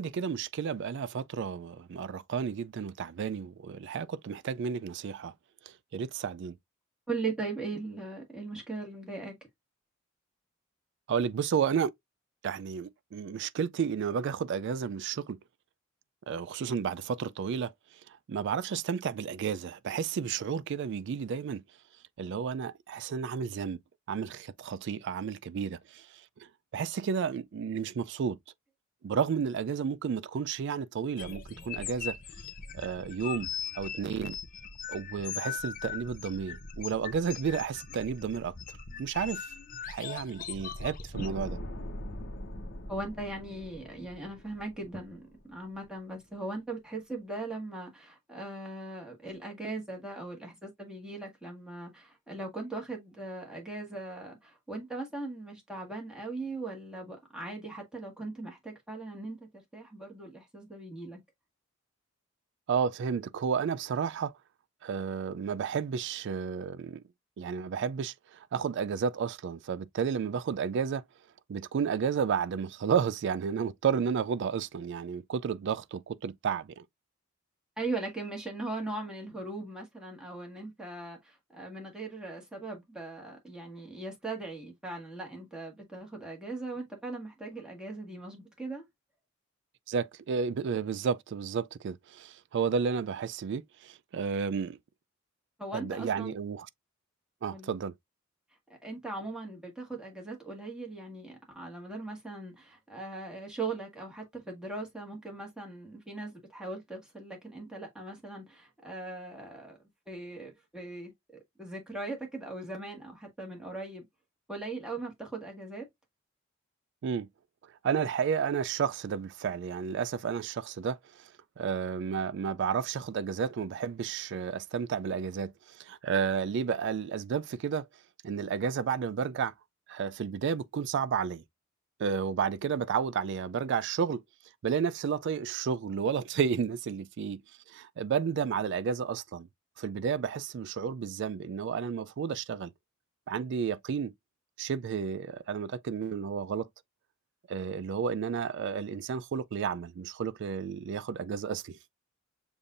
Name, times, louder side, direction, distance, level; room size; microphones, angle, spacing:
voice 1, 0.0-5.3 5.9-6.5 11.1-11.9 12.4-15.4 16.3-17.7 18.3-21.6 22.2-23.8 24.1-26.1 26.7-28.4 29.0-32.2 32.7-33.5 33.8-34.4 34.9-38.5 39.0-39.5 39.9-41.6 62.7-64.3 64.8-67.0 67.4-71.0 71.5-76.8 89.9-94.8 95.7-96.7 97.4-97.9 117.0-117.3 117.8-121.0 121.6-127.9 128.2-129.5 129.9-131.4 132.0-134.2 134.6-137.4 137.7-139.5 139.8-142.7 143.3-144.1 144.6-146.7 147.5-151.8, right 6 dB, 60° right, 0.3 m, -32 dB
voice 2, 7.1-9.3 42.9-59.4 59.7-61.2 77.8-88.8 95.6-96.3 97.5-97.7 98.8-109.8 110.1-111.1 111.6-114.0 114.5-115.9, right 2 dB, 5° right, 1.6 m, -39 dB
sound 1, 31.2-41.3, left 7 dB, 40° left, 0.6 m, -40 dB
sound 2, 41.1-45.4 45.7-45.8, equal, 60° left, 1.0 m, -42 dB
6.9 x 2.6 x 2.5 m
head